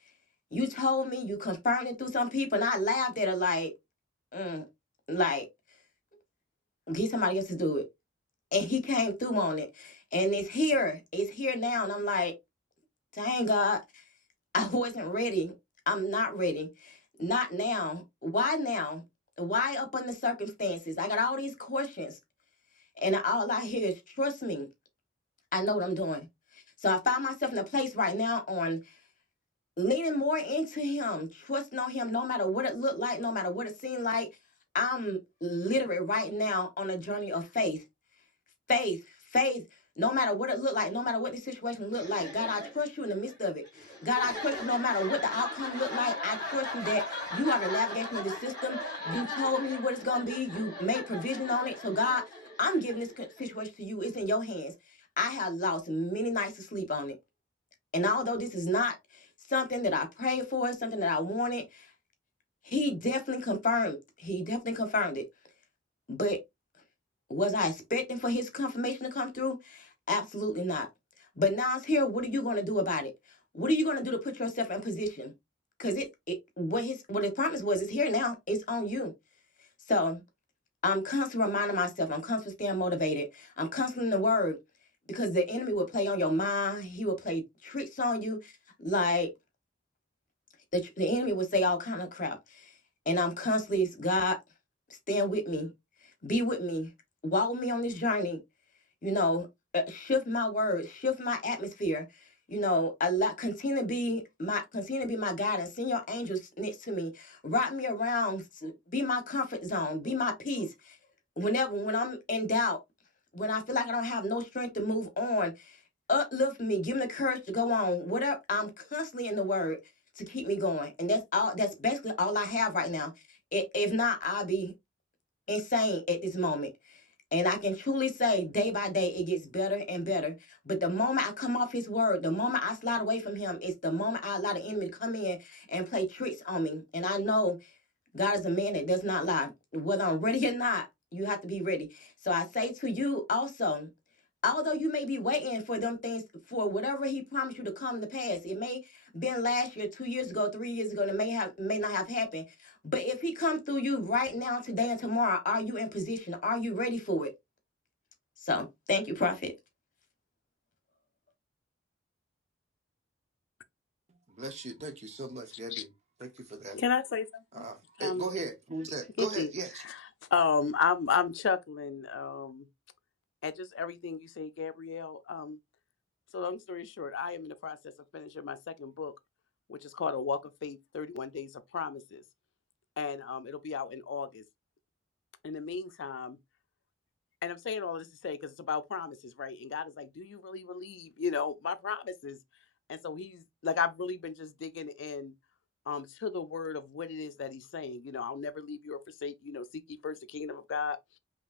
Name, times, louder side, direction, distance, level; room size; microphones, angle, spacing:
voice 1, 0.5-3.7 4.3-4.6 5.1-5.5 6.9-7.8 8.5-12.3 13.1-13.8 14.5-15.5 15.9-16.9 17.2-19.0 19.4-22.2 23.0-24.7 25.5-26.3 26.8-28.8 29.8-34.3 34.7-37.8 38.7-39.0 39.3-39.6 40.0-43.6 44.0-48.8 49.0-52.2 52.6-54.7 55.2-57.1 57.9-58.9 59.5-61.6 62.7-64.0 64.2-65.2 66.1-66.4 67.3-70.9 71.4-73.1 73.5-75.3 75.8-79.1 79.9-80.2 80.8-84.6 85.1-88.4 88.8-89.3 90.7-92.4 93.1-94.4 95.1-95.7 96.2-96.9 97.2-98.4 99.0-99.5 99.7-102.0 102.5-110.7 111.4-112.8 113.3-115.5 116.1-119.8 120.2-123.1 123.5-124.7 125.5-126.7 127.3-130.3 130.7-137.6 138.1-140.8 141.1-143.9 144.4-146.2 146.5-148.8 149.1-152.4 152.8-157.3 158.4-159.5, left 2 dB, 45° left, 1.1 m, -30 dB
sound 1, 41.9-53.6, left 2 dB, 20° left, 2.7 m, -39 dB
voice 2, 164.3-165.9 166.2-166.8 167.5-169.8, right 3 dB, 40° right, 0.8 m, -38 dB
voice 3, 166.7-167.7 168.0-168.3 169.2-169.5 169.8-172.7 173.4-175.6 176.3-177.8 178.1-179.1 179.7-182.2 183.0-184.4 185.4-186.4 187.4-192.4 192.9-195.3 195.9-201.0, left 6 dB, 80° left, 0.4 m, -34 dB
5.3 x 2.8 x 2.5 m
head